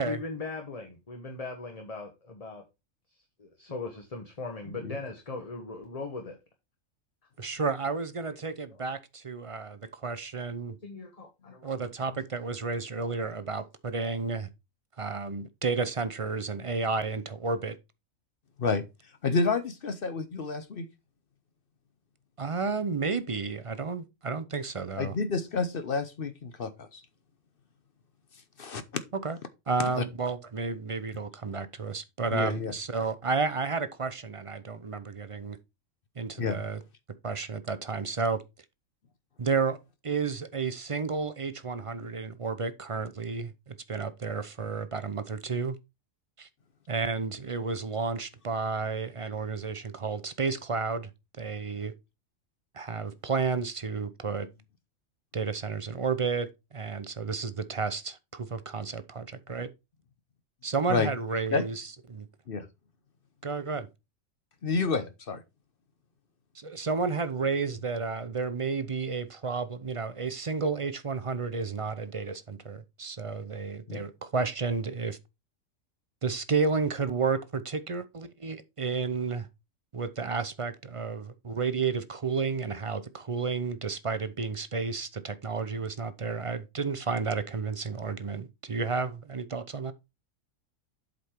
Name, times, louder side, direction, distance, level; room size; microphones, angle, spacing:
voice 1, 0.0-2.6 3.1-6.4 8.3-8.4 10.8-11.9, left 3 dB, 30° left, 1.2 m, -39 dB
voice 2, 7.4-10.8 11.6-14.5 15.0-17.8 22.4-25.1 29.2-29.4 29.7-35.6 36.2-36.8 37.2-38.4 39.4-39.8 40.0-45.7 46.4-46.5 46.9-51.1 51.4-51.9 52.7-54.5 55.3-59.7 60.6-62.3 63.4-63.9 66.5-75.2 76.2-79.5 79.9-89.9, right 4 dB, 35° right, 0.5 m, -31 dB
voice 3, 19.2-20.9 25.0-27.0 28.6-28.8 32.3-32.7 36.4-36.6 60.9-61.1 61.5-61.7 62.5-62.7 64.6-65.4 73.9-74.0, left 4 dB, 50° left, 0.9 m, -29 dB
8.1 x 5.2 x 4.5 m
omnidirectional pair, 1.4 m